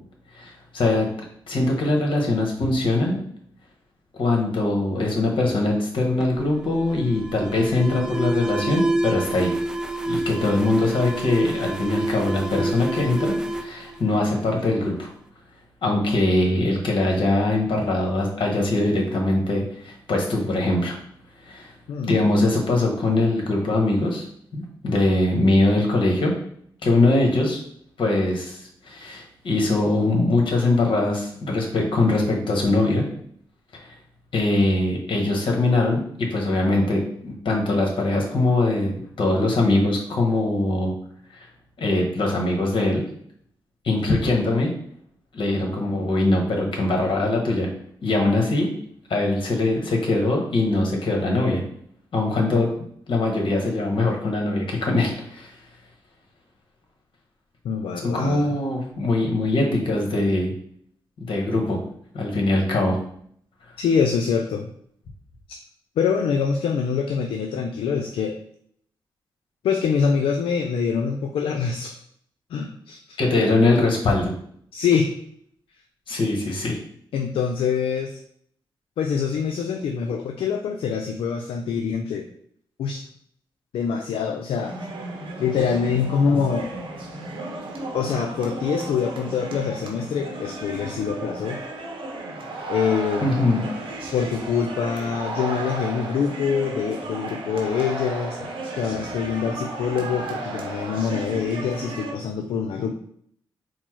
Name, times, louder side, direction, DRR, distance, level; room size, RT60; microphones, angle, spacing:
voice 1, 0.4-1.1 1.5-3.2 4.2-9.5 10.1-15.1 15.8-21.0 21.5-21.7 22.0-24.3 24.5-26.3 26.8-27.6 28.0-28.6 28.8-33.0 34.3-38.9 39.2-40.9 41.8-43.0 43.8-44.7 45.3-47.7 48.0-48.7 49.1-51.6 52.1-52.7 53.1-55.5 58.0-60.5 61.2-61.8 62.1-63.0 73.2-74.3 76.1-76.8 93.2-93.6, left 2 dB, 65° left, 1 dB, 1.2 m, -22 dB
Alarm, 6.2-14.8, right 1 dB, 5° right, 0.4 m, -28 dB
voice 2, 21.9-22.2 57.6-58.5 63.8-64.7 65.5-65.6 66.0-68.4 69.6-72.0 72.5-73.2 74.7-75.1 77.1-78.2 79.0-82.3 82.8-83.0 83.7-84.7 85.4-86.7 87.9-91.6 92.7-93.6 94.1-98.5 98.8-102.9, left 6 dB, 80° left, 3 dB, 0.4 m, -25 dB
sound 1, 84.6-102.1, right 2 dB, 75° right, 1.0 m, -34 dB
4.2 x 2.0 x 4.4 m, 0.64 s
cardioid pair, 60°, 9 cm